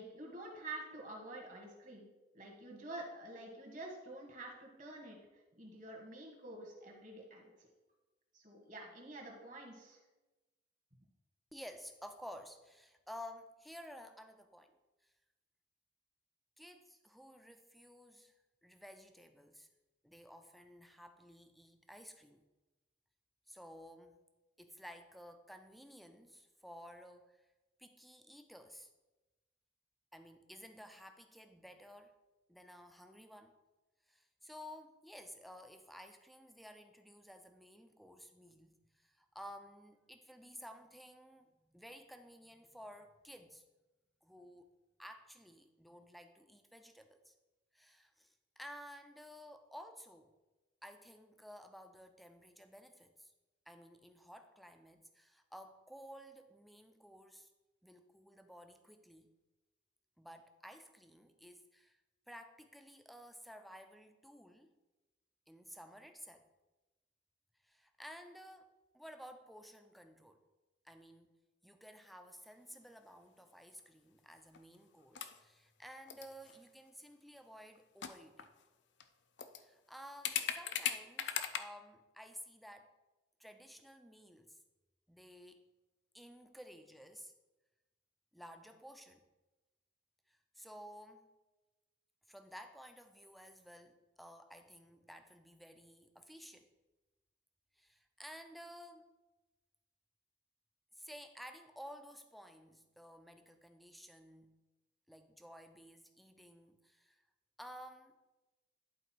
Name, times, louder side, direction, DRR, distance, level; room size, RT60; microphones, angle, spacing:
voice 1, 0.0-2.1 2.3-7.7 8.3-10.0, right 2 dB, 45° right, 0 dB, 1.7 m, -48 dB
voice 2, 11.5-14.7 15.0-15.1 16.6-18.3 18.6-19.7 20.0-22.4 23.5-24.2 24.6-27.5 27.8-28.9 30.1-32.1 32.5-33.6 34.1-43.6 44.2-44.7 45.0-47.3 47.7-50.4 50.8-53.3 53.7-57.5 57.8-59.3 60.2-62.0 62.3-64.7 65.5-66.4 67.6-70.4 70.8-71.3 71.6-78.5 79.6-82.9 83.4-84.6 85.1-85.6 86.1-87.3 88.3-89.2 90.3-91.3 92.3-96.7 97.7-99.1 100.9-104.6 105.1-107.2 107.6-108.2, equal, ahead, 7 dB, 0.5 m, -54 dB
sound 1, 72.7-73.1 73.4-73.5 74.4-74.8 75.0-75.4 76.1-76.6 77.7-77.8 78.0-78.6 79.0-79.1 79.4-79.6 80.2-81.6, left 9 dB, 80° left, 0.5 m, -38 dB
11.0 x 4.0 x 4.6 m, 1.1 s
head